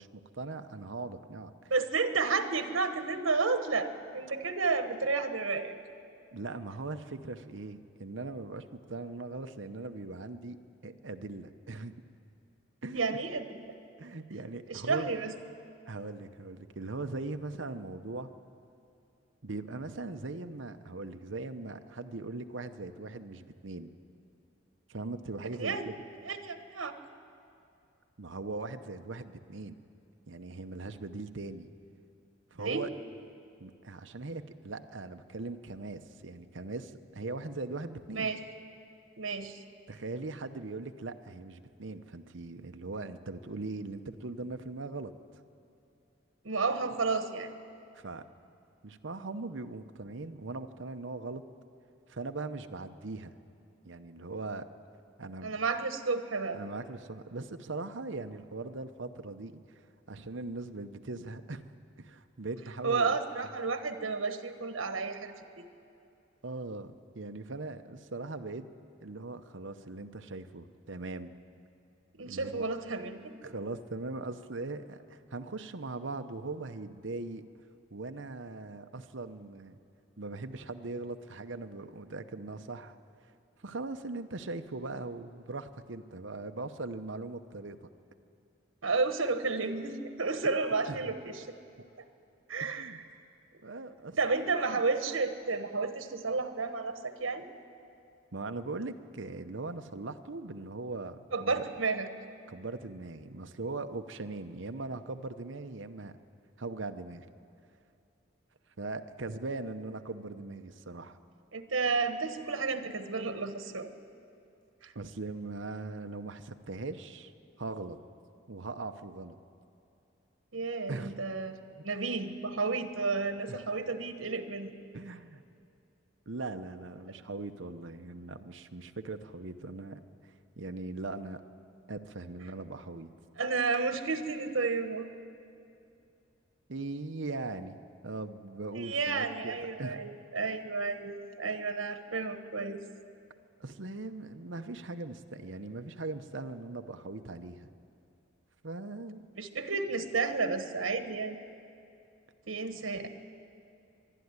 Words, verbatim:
مقتنع انا هقعد اقنعك. بس انت حد يقنعك ان انت غلط؟ لا، انت كده بتريح دماغك. لا، ما هو الفكره في ايه، ان انا ما ببقاش مقتنع ان انا غلط لان انا بيبقى عندي ادله. يعني ايه أدلة؟ يعني اشرح هو، لي بس. هقول لك هقول لك اللي هو زي مثلا موضوع بيبقى مثلا زي ما هقول لك زي ما حد يقول لك واحد زائد واحد مش باتنين، فاهمة؟ بتبقى حاجة زي يعني كده. يعني اقنعك. ما هو واحد زائد واحد باتنين، يعني هي ملهاش بديل تاني. فهو ليه؟ عشان هي ك... لا انا بتكلم كماس، يعني كماس هي واحد زائد واحد باتنين. ماشي ماشي. تخيلي حد بيقول لك لا هي مش باتنين، فانت اللي هو انت بتقولي ايه اللي انت بتقول ده مية في المية غلط. مقاوحة وخلاص يعني. ف مش بقى هم بيبقوا مقتنعين وانا مقتنع ان هو غلط، فانا بقى مش بعديها، يعني اللي هو انا انا معاك للصبح انا بقى. معاك للصبح. بس بصراحة يعني الحوار ده الفترة دي عشان الناس بقت بتزهق بقيت هو بحاول. اه صراحة الواحد ما بقاش ليه خلق على اي حاجة في الدنيا. اه يعني فانا الصراحة بقيت اللي هو خلاص اللي انت شايفه تمام، انت اللي شايفه هو غلط اعمل. خلاص تمام. اصل ايه، هنخش مع بعض وهو هيتضايق، وانا اصلا ما بحبش حد يغلط في حاجة انا ببقى متأكد انها صح. فخلاص اللي انت شايفه بقى وبراحتك انت بقى، بوصل للمعلومة بطريقتك. اوصل وكلمني اوصل وابعت لي لوكيشن. آه، طب اصل انت ما حاولتش ما حاولتش تصلح ده مع نفسك يعني؟ ما انا بقول لك اللي هو انا صلحته بان هو كبرت ما دماغك. كبرت دماغي. ما اصل هو اوبشنين، يا اما انا هكبر دماغي يا اما هوجع دماغي، فكسبان ان انا اكبر دماغي الصراحه. انت بتحسب كل حاجة انت كسبان ولا خسران؟ اصل ما لو ما حسبتهاش هغلط وهقع في الغلط. ياه انت نبيه وحويط، الناس الحويطة دي يتقلق منها. لا لا لا مش حويط والله، يعني لا مش مش فكره حويط انا، يعني لا انا اتفهم ان انا ابقى حويط. انا مشكلتي دي طيبة. يعني اه بقول ساعات يعني كده. ايوه ايوه ايوه ايوه ايوه انا عارفاهم كويس. اصل هي ما فيش حاجه مست يعني ما فيش حاجه مستاهله ان انا ابقى حويط عليها. ف مش فكرة مستاهلة بس عادي يعني. في انسان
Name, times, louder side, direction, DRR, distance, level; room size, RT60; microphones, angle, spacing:
voice 1, 0.0-1.7 6.3-10.6 10.8-11.9 12.8-13.2 14.0-15.1 15.9-18.3 19.4-23.9 24.9-25.9 28.2-29.8 30.3-31.7 32.5-32.9 33.6-38.3 39.9-45.4 47.9-48.2 48.8-51.4 52.1-53.4 53.8-54.7 55.2-55.6 56.5-59.8 60.1-61.7 62.0-63.2 66.4-68.7 69.0-71.3 72.3-72.6 73.4-77.4 77.9-79.8 80.2-82.9 83.6-87.9 90.4-90.6 90.9-91.0 92.6-93.0 93.6-94.8 98.3-101.7 102.5-106.1 106.6-107.2 108.8-111.2 114.9-117.3 117.6-118.0 118.5-119.4 120.9-121.1 123.5-123.6 124.9-125.4 126.3-131.4 131.9-133.1 136.7-140.1 143.6-147.7 148.6-149.2, right 3 dB, 70° right, 8 dB, 0.9 m, -40 dB
voice 2, 1.7-5.7 12.9-13.5 14.7-15.3 25.4-25.9 26.2-26.9 32.6-32.8 38.2-38.4 39.2-39.6 46.4-47.5 55.4-56.6 62.8-65.3 72.2-73.5 88.8-91.5 92.5-92.9 94.2-97.5 101.3-102.1 111.5-113.9 114.8-114.9 120.5-121.6 121.8-124.7 133.4-135.1 138.7-142.8 149.4-151.4 152.5-153.1, right 4 dB, 90° right, 8 dB, 1.3 m, -31 dB
23.5 x 12.0 x 9.7 m, 2.5 s
head